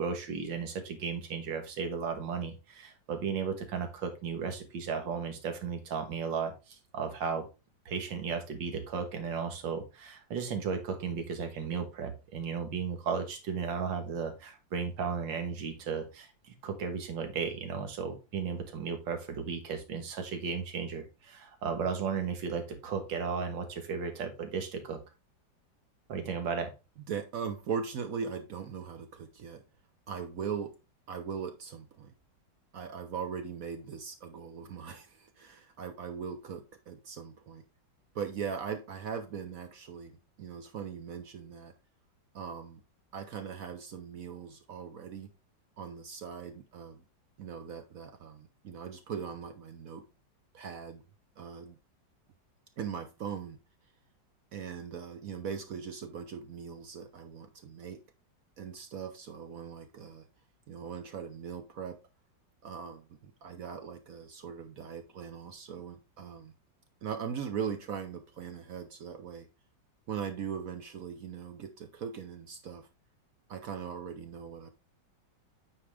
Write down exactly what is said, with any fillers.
groceries, and it's such a game changer. I've saved a lot of money. But being able to kind of cook new recipes at home has definitely taught me a lot of how patient you have to be to cook. And then also, I just enjoy cooking because I can meal prep. And, you know, being a college student, I don't have the brain power and energy to cook every single day, you know. So being able to meal prep for the week has been such a game changer. Uh, but I was wondering if you like to cook at all and what's your favorite type of dish to cook? What do you think about it? Da- unfortunately, I don't know how to cook yet. I will. I will at some point. I, I've already made this a goal of mine. I, I will cook at some point. But yeah, I, I have been actually, you know, it's funny you mentioned that. Um, I kind of have some meals already on the side. Um, you know, that, that um, you know, I just put it on like my notepad uh, in my phone. And, uh, you know, basically just a bunch of meals that I want to make and stuff. So I want like, uh, you know, I want to try to meal prep. Um, I got like a sort of diet plan also. Um, and I- I'm just really trying to plan ahead so that way when I do eventually, you know, get to cooking and stuff, I kind of already know what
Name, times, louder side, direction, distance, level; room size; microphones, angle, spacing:
voice 1, 0.0-7.5 7.9-25.0 26.1-26.7, right 6 dB, 80° right, 2.0 m, -35 dB
voice 2, 27.1-29.6 30.1-30.8 31.1-32.1 32.7-37.6 38.1-41.7 42.3-42.8 43.1-45.3 45.8-47.0 47.4-50.1 50.5-51.0 51.4-51.8 52.8-53.6 54.5-58.0 58.6-60.3 60.7-62.0 62.6-66.5 67.0-69.5 70.1-72.9 73.5-74.7, right 7 dB, 60° right, 1.0 m, -40 dB
8.5 x 4.9 x 3.4 m
omnidirectional pair, 2.0 m